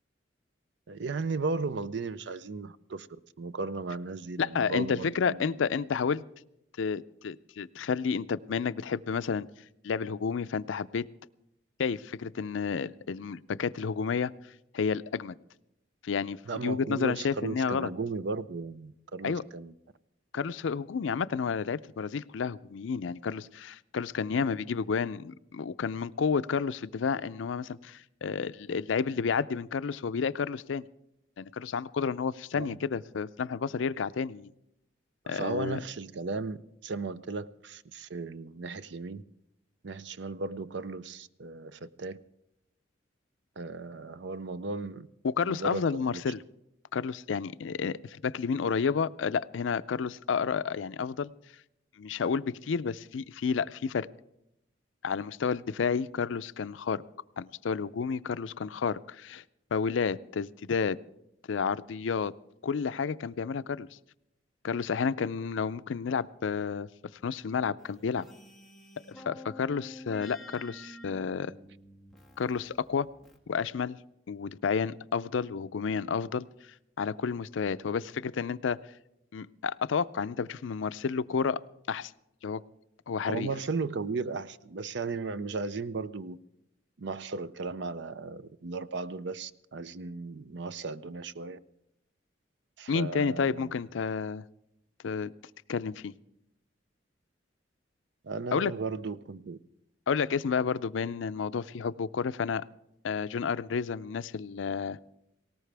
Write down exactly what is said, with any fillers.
يعني باولو مالديني مش عايزين نحطه في في مقارنة مع الناس دي، لأن لا انت باولو الفكره، مالديني انت انت حاولت ت... ت... ت- تخلي انت بما انك بتحب مثلا اللعب الهجومي، فانت حبيت كيف فكره ان الباكات الهجوميه هي الاجمد. في يعني لا، ودي ما وجهه نظر انا كارلوس شايف كارلوس انها كان غلط. هجومي برضه يعني. كارلوس ايوه، كان كارلوس هجومي عامة، هو لعيبة البرازيل كلها هجوميين يعني. كارلوس كارلوس كان ياما بيجيب اجوان، وكان من قوة كارلوس في الدفاع ان هو مثلا آه، اللعيب اللي بيعدي من كارلوس هو بيلاقي كارلوس تاني، لان كارلوس عنده قدرة ان هو في ثانية اه. كده في في لمح البصر يرجع تاني. فهو آه، نفس الكلام زي ما قلت لك في في ناحية اليمين. ناحية الشمال برضه كارلوس آه، فتاك. آه، هو الموضوع م- وكارلوس مجرد افضل من تفضيل مارسيلو. شخصي. كارلوس يعني آه، في الباك اليمين قريبة، آه، لا هنا كارلوس اقرا يعني افضل. مش هقول بكتير، بس في في لا في فرق. على المستوى الدفاعي كارلوس كان خارق، على المستوى الهجومي كارلوس كان خارق. فاولات، تسديدات، عرضيات، كل حاجة كان بيعملها كارلوس. كارلوس أحيانا كان لو ممكن نلعب آه، ف- في نص الملعب كان بيلعب. ف- فكارلوس آه، لا كارلوس آه، كارلوس أقوى وأشمل ودفاعيا أفضل وهجوميا أفضل على كل المستويات. هو بس فكرة إن أنت م- أتوقع إن أنت بتشوف من مارسيلو كورة أحسن، اللي هو هو هو حريف. مارسيلو كوير أحسن، بس يعني م- مش عايزين برضه نحصر الكلام على الأربعة دول بس، عايزين نوسع الدنيا شوية. ف مين تاني طيب ممكن ت- ت- تتكلم فيه؟ أقول أنا لك برضه كنت. أقول لك اسم بقى برضو، بين الموضوع فيه حب وكره، فأنا آه، جون ارن ريزا من الناس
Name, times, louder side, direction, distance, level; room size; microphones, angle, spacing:
voice 1, 0.9-3.1 3.4-5.7 16.5-19.7 32.5-32.8 35.3-39.2 39.8-42.2 43.6-45.1 45.4-46.2 83.2-86.4 87.0-91.6 92.8-93.7 98.2-99.6, right 3 dB, 65° right, 0.6 m, -36 dB
voice 2, 4.4-6.2 6.8-9.5 9.8-11.1 11.8-14.3 14.7-15.4 16.0-17.9 19.2-19.4 20.3-30.9 31.4-34.5 35.3-35.8 45.2-46.4 46.9-51.3 52.0-54.1 55.0-57.0 57.4-59.4 59.7-61.0 61.5-62.3 62.6-63.9 64.6-66.9 67.2-68.3 69.3-71.5 72.4-73.1 73.5-74.0 74.3-76.5 77.0-78.8 79.3-81.6 81.9-82.1 82.4-82.6 83.1-83.5 92.9-94.4 95.0-95.3 95.7-96.1 98.5-98.7 100.1-102.6 103.0-105.0, left 6 dB, 85° left, 0.4 m, -31 dB
sound 1, 67.8-73.4, left 1 dB, ahead, 1.4 m, -49 dB
18.5 x 18.5 x 3.4 m
head